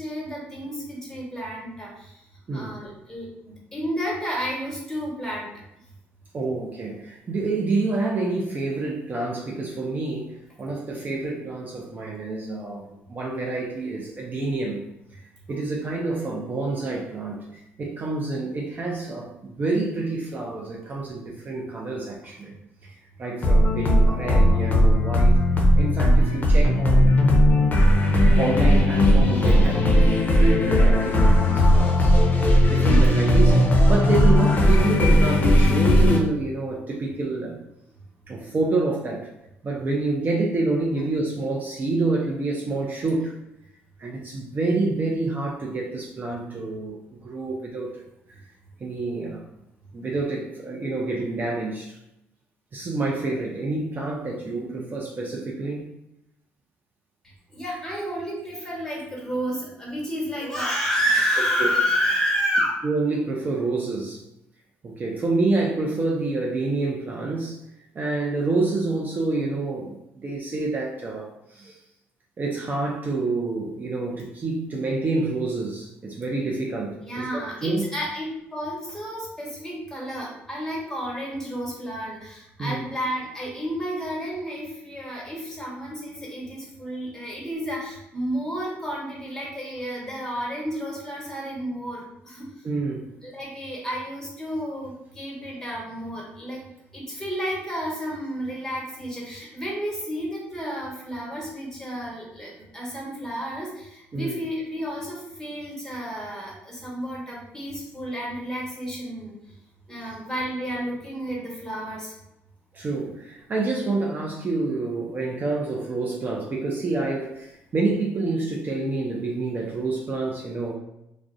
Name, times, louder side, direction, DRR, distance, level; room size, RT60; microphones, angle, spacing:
voice 1, 0.0-2.2 2.5-5.5 15.5-15.6 32.9-33.0 57.5-62.8 77.0-92.4 93.2-96.6 96.9-109.3 109.9-112.1, equal, 10° left, -4 dB, 1.1 m, -30 dB
voice 2, 6.3-15.2 15.5-22.5 22.8-25.4 25.8-27.7 28.1-32.1 32.5-37.6 38.3-39.3 39.6-43.4 44.0-48.0 48.3-48.4 48.8-49.4 49.9-52.0 52.7-55.9 61.6-61.7 62.8-64.2 64.8-67.6 67.9-71.8 72.4-77.8 82.6-82.8 92.6-93.1 104.1-104.4 112.7-120.7, right 3 dB, 35° right, -2 dB, 0.4 m, -28 dB
sound 1, 23.4-36.2, equal, 35° left, 0.6 m, -17 dB
2.3 x 2.0 x 2.6 m, 0.85 s
supercardioid pair, 70°, 5 cm